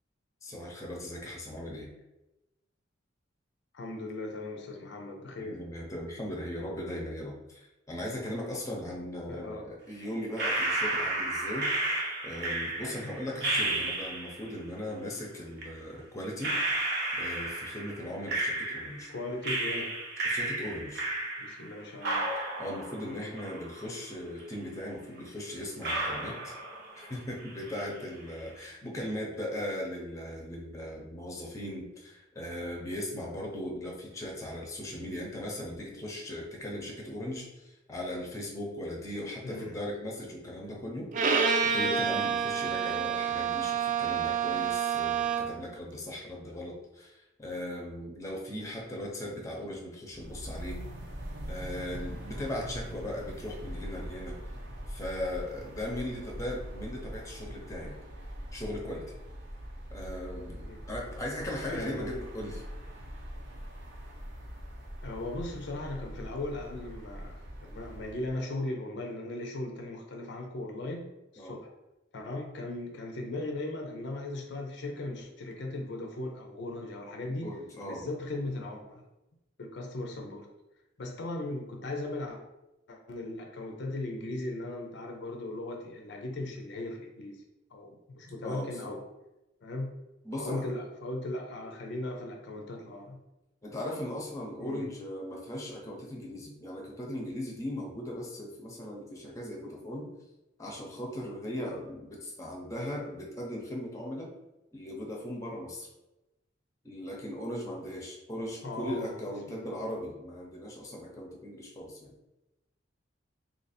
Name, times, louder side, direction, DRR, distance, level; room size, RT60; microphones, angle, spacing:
voice 1, 0.4-1.9 5.4-11.7 12.2-16.5 17.2-19.1 20.2-21.0 22.6-26.5 27.0-50.8 51.5-54.3 54.9-58.0 58.5-59.1 59.9-62.6 71.4-71.5 77.4-78.0 88.4-88.9 90.2-90.6 93.6-100.1 100.6-104.3 104.7-105.9 106.8-112.1, left 1 dB, 15° left, -1 dB, 0.7 m, -38 dB
voice 2, 3.7-5.6 9.3-9.7 19.1-19.9 21.4-22.3 23.1-23.4 39.4-39.8 60.7-60.8 61.7-62.1 65.0-71.7 72.1-77.5 77.9-79.0 79.6-80.5 81.0-82.4 82.9-87.4 87.7-89.0 89.6-89.9 90.3-93.2 94.6-94.9 108.6-109.1 109.5-109.7, left 2 dB, 60° left, 2 dB, 0.5 m, -38 dB
sound 1, 10.4-14.5 15.6-15.7 16.4-19.1 19.4-21.7 22.0-24.1 24.4-24.5 25.2-25.3 25.8-27.1 27.4-28.0, right 2 dB, 55° right, 0.7 m, -32 dB
Bowed string instrument, 41.1-45.6, right 7 dB, 40° right, 0.3 m, -28 dB
sound 2, 50.1-68.4, equal, 85° right, 0.9 m, -42 dB
2.8 x 2.6 x 4.1 m, 0.97 s
head